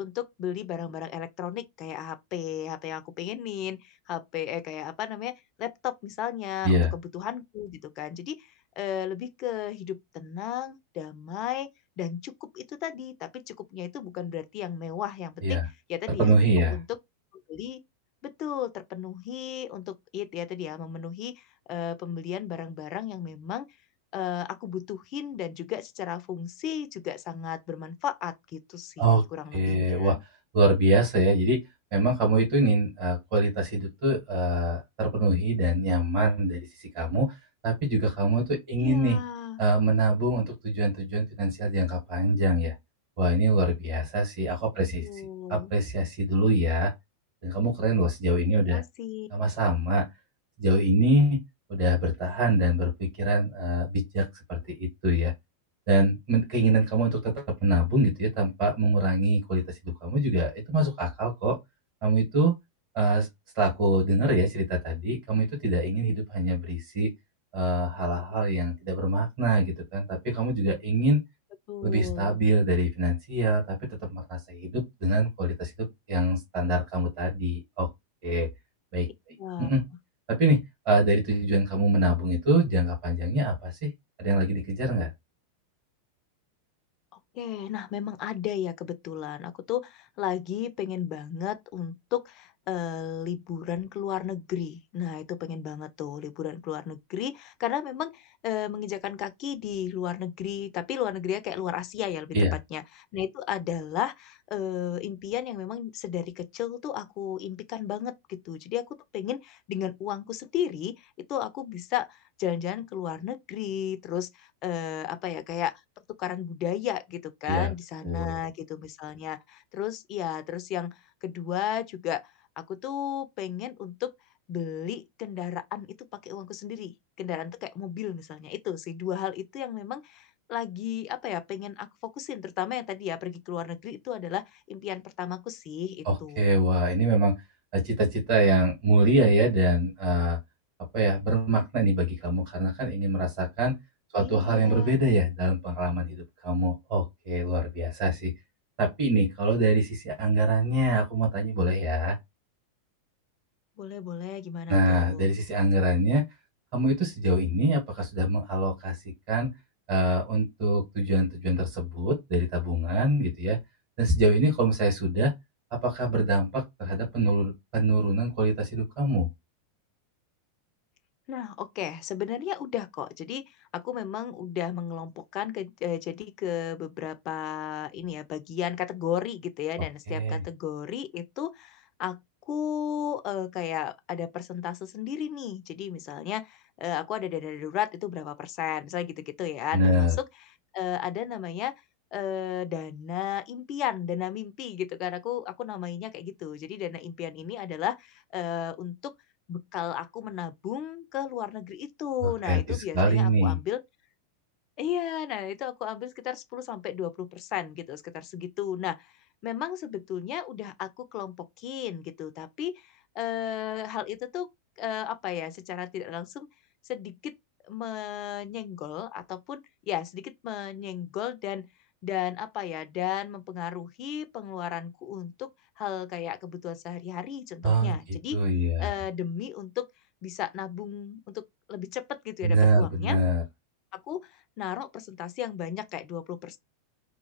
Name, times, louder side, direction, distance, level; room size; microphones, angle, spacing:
voice 1, 0.0-11.7 12.0-15.6 15.9-16.4 16.7-16.9 17.5-17.8 18.2-21.4 21.7-23.6 24.1-30.2 38.8-39.6 45.0-45.7 48.6-49.3 71.7-72.4 79.4-79.7 87.1-115.8 116.2-124.1 124.5-136.7 144.2-145.0 153.8-155.3 171.3-182.2 182.5-190.1 190.7-191.7 192.1-199.1 199.5-203.8 204.8-209.1 209.4-214.5 214.8-216.5 216.9-217.3 217.7-219.6 219.9-221.7 222.0-225.5 225.8-228.5 228.8-229.9 230.2-231.4 231.7-233.2 233.9-234.3 234.6-236.6, left 10 dB, 40° left, 0.4 m, -34 dB
voice 2, 16.2-16.8 29.0-29.2 29.5-30.2 30.5-31.6 31.9-37.4 37.6-39.2 39.6-42.7 43.2-45.2 45.5-46.9 47.4-48.8 49.3-50.1 50.6-51.4 51.7-55.3 55.9-61.6 62.0-62.5 62.9-63.3 63.6-67.1 67.5-71.2 71.8-73.8 74.1-75.7 76.1-77.9 78.2-78.5 78.9-79.1 79.6-79.8 80.3-83.9 84.2-85.1 102.3-102.6 117.5-117.7 118.0-118.4 136.1-137.4 137.7-140.4 140.9-143.8 144.1-148.3 148.8-152.2 154.7-156.2 156.7-159.0 159.3-159.5 159.9-163.6 164.0-165.3 165.7-169.3 180.1-180.4 189.7-190.2 202.2-203.6 227.6-228.0 228.3-228.9 232.4-233.4, right 1 dB, 45° right, 1.6 m, -24 dB
2.8 x 2.4 x 2.8 m
figure-of-eight pair, 90°, 0 cm